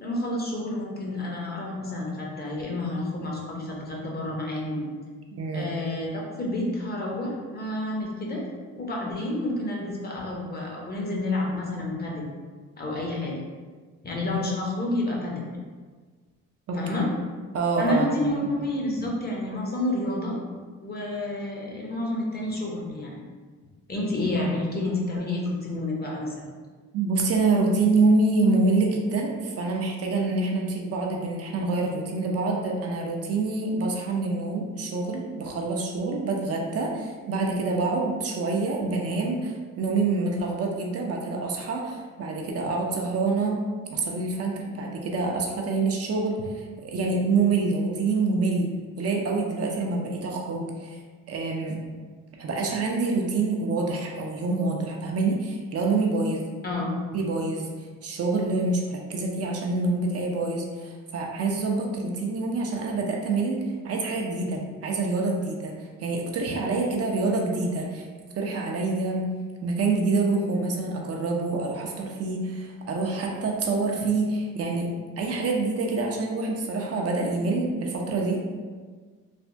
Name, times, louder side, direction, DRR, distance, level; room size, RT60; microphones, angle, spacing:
voice 1, 0.0-4.8 5.5-8.4 8.8-12.3 12.8-13.4 14.0-15.4 16.7-17.1 17.8-20.3 20.8-23.2 23.9-26.4 56.6-56.9, left 1 dB, 30° left, -2 dB, 0.7 m, -29 dB
voice 2, 5.4-5.7 16.7-16.8 17.5-18.5 26.9-43.6 43.9-48.7 49.0-51.0 51.3-51.8 52.4-56.4 57.1-57.7 58.0-68.1 68.4-69.3 69.6-74.9 75.2-78.6, right 3 dB, 55° right, 0 dB, 0.5 m, -26 dB
3.3 x 2.1 x 2.6 m, 1.5 s
cardioid pair, 90°, 30 cm